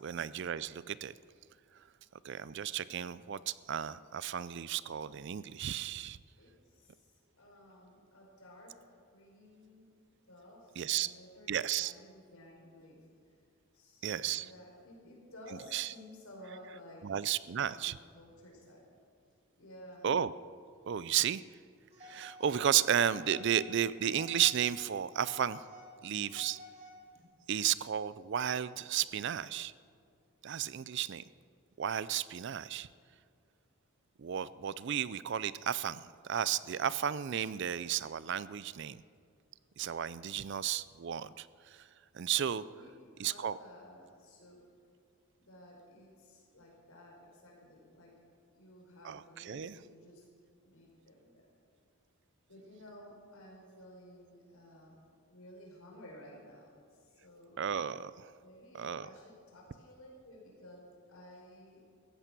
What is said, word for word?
where Nigeria is located. Okay, I'm just checking what are Afang leaves called in English. Um, a dark, pretty, tough, and Yes, water yes, slightly behind blade. yes, Yeah, it, it does English. seems a lot like Wild spinach. the countryside. Yeah. Oh, oh, you see? Oh, because um, the, the, the, the English name for Afang leaves is called wild spinach. That's the English name, wild spinach. What, but we, we call it Afang. That's the Afang name there is our language name. It's our indigenous word. And so It it's called, was a soup that it's like that exactly. Like you have okay. leaves, you just make them there. But you know, I'm feeling uh, really hungry right now. So Oh, maybe I oh. should talk to you later because I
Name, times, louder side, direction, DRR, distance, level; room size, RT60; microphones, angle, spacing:
voice 1, 0.0-1.1 2.2-6.2 10.8-11.1 11.5-11.9 14.0-14.5 15.7-15.9 17.0-18.0 20.0-20.3 20.9-21.4 22.0-25.6 26.0-26.6 27.5-29.7 30.4-31.2 31.8-32.9 34.2-39.0 39.8-41.9 42.1-42.7 43.2-43.6 49.0-49.7 57.6-58.3 58.7-59.1, right 9 dB, 55° right, 18 dB, 0.4 m, -33 dB
voice 2, 6.4-9.9 10.2-13.1 13.7-17.1 17.4-18.9 19.6-20.1 42.7-44.6 45.4-48.2 48.5-50.3 50.6-51.4 52.5-57.7 58.4-60.8 61.1-61.8, left 1 dB, 75° left, -1 dB, 4.7 m, -54 dB
Telephone, 21.9-22.6 23.0-23.7 24.1-24.8 25.2-27.2, left 1 dB, 30° right, 2.7 m, -52 dB
15.0 x 15.0 x 6.1 m, 2.2 s
head